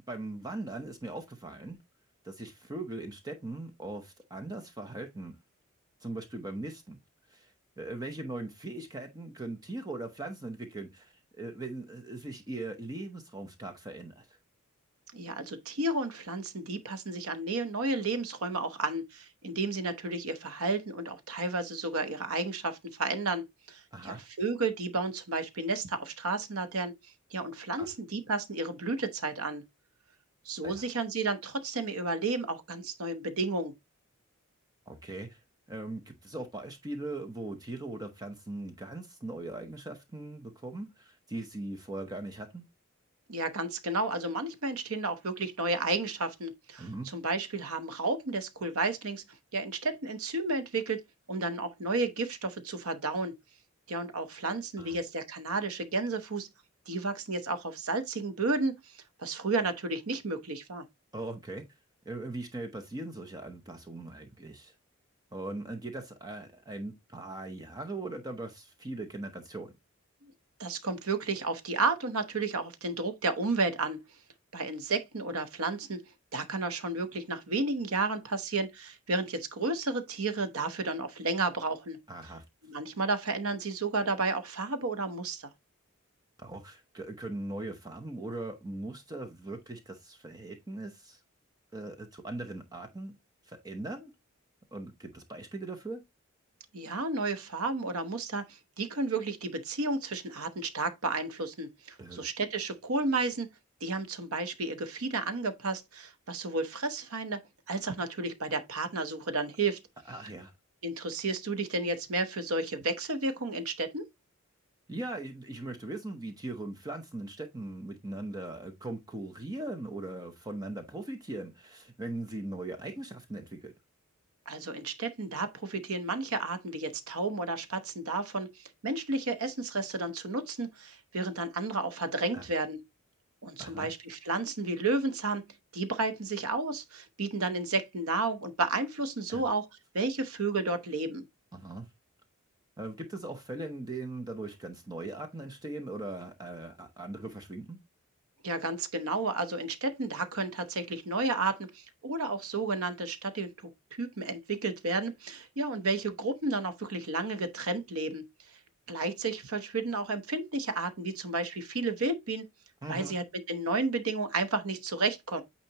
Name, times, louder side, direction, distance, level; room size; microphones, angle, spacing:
voice 1, 0.1-1.8 2.2-5.3 6.0-7.0 7.3-14.4 23.9-24.2 27.8-27.9 30.6-30.8 34.9-35.4 35.7-42.7 46.8-47.1 54.8-54.9 61.1-61.6 62.0-64.7 65.3-69.7 82.1-82.4 86.4-91.2 91.7-93.1 93.4-94.1 94.7-96.0 102.0-102.2 110.1-110.5 114.9-123.7 132.3-132.5 133.6-133.9 139.3-139.4 141.5-141.9 142.8-147.8 162.8-163.2, right 2 dB, 20° right, 0.8 m, -40 dB
voice 2, 15.1-26.9 27.3-29.6 30.4-33.7 43.3-49.2 49.5-53.3 53.9-56.5 56.9-60.8 70.2-70.3 70.6-74.0 74.5-76.0 76.3-82.0 82.6-85.5 96.7-103.5 103.8-109.8 110.8-114.0 124.5-132.8 133.4-139.7 139.9-141.2 148.4-153.7 154.0-158.2 158.9-162.5 162.9-165.4, right 3 dB, 85° right, 1.0 m, -32 dB
9.0 x 4.2 x 2.9 m
head